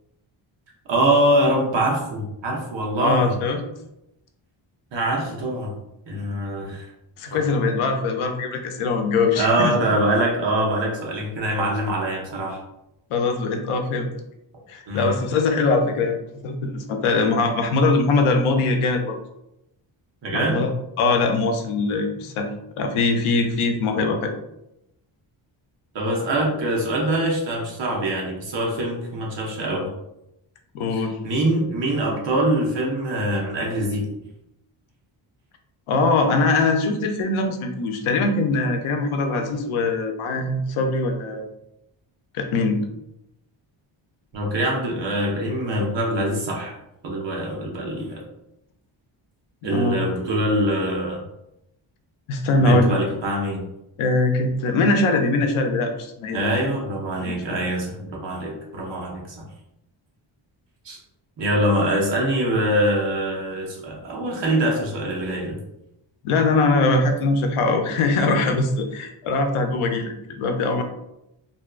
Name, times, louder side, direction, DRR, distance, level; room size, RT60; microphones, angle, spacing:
voice 1, 0.9-3.3 4.9-5.8 6.1-6.9 7.3-7.4 9.4-12.6 14.9-15.2 20.2-20.6 25.9-29.9 30.9-34.1 44.3-46.8 47.0-48.2 49.6-51.2 52.6-53.6 56.3-59.2 60.8-61.0 61.4-65.6, right 1 dB, 60° right, -2 dB, 0.8 m, -24 dB
voice 2, 3.0-3.6 7.2-9.7 13.1-14.1 14.7-16.2 16.4-19.2 20.3-20.7 21.0-22.5 22.8-24.4 30.7-31.2 35.9-41.4 42.3-42.8 49.6-50.1 52.3-53.0 54.0-56.7 57.3-57.6 66.2-70.8, left 3 dB, 85° left, 5 dB, 0.6 m, -22 dB
2.7 x 2.2 x 2.3 m, 0.85 s
wide cardioid pair, 115°, 49 cm